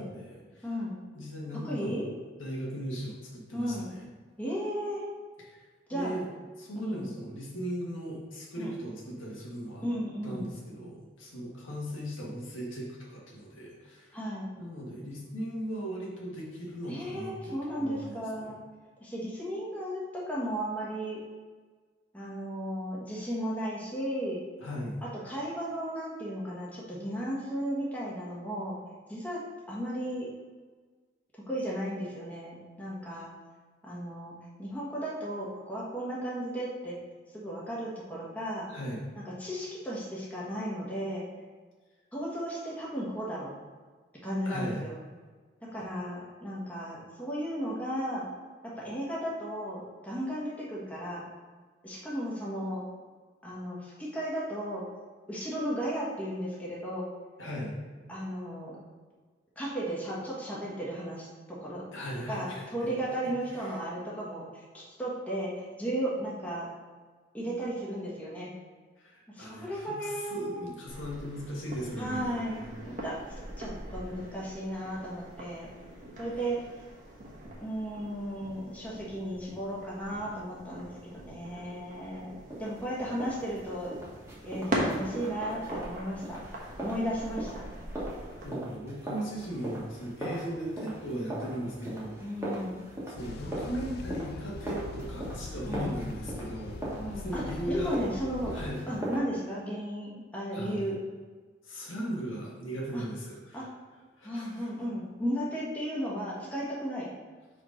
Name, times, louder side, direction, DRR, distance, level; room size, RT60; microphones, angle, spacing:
voice 1, 0.0-0.7 1.1-2.0 2.4-4.0 5.4-5.6 5.9-6.3 6.6-9.8 10.2-14.2 14.6-18.5 24.6-25.0 38.7-39.0 44.4-44.8 57.4-57.7 61.9-62.9 63.6-63.8 69.0-72.7 88.4-92.2 93.1-96.8 97.1-98.0 98.5-98.8 100.5-101.0 101.6-103.6 104.2-104.7, equal, 85° left, -4 dB, 1.6 m, -38 dB
voice 2, 0.6-1.0 1.6-2.1 3.5-3.9 4.4-5.0 5.9-6.2 6.7-7.1 8.6-8.7 9.8-10.4 14.1-14.5 16.9-18.6 19.0-21.2 22.1-24.4 25.2-28.8 29.1-29.4 29.7-30.2 31.5-33.3 33.8-34.3 34.6-36.9 37.3-38.6 39.2-41.2 42.1-43.5 44.2-45.0 45.7-48.2 48.6-51.2 51.8-52.8 53.4-54.8 55.3-57.1 58.1-58.8 59.6-61.8 62.3-66.7 67.3-68.5 69.3-70.5 72.0-75.7 76.2-76.6 77.6-82.3 82.6-83.9 84.4-86.4 86.8-87.5 92.2-92.8 95.7-95.9 97.0-98.6 98.9-100.9 102.9-103.0 103.5-103.7 104.2-107.2, equal, 10° left, -6 dB, 1.3 m, -35 dB
sound 1, 70.9-88.5, right 1 dB, 45° right, 1.2 m, -41 dB
sound 2, 82.5-99.2, right 1 dB, 15° right, 1.4 m, -40 dB
sound 3, 93.2-98.7, left 3 dB, 55° left, 0.3 m, -42 dB
4.5 x 4.4 x 5.1 m, 1.4 s
head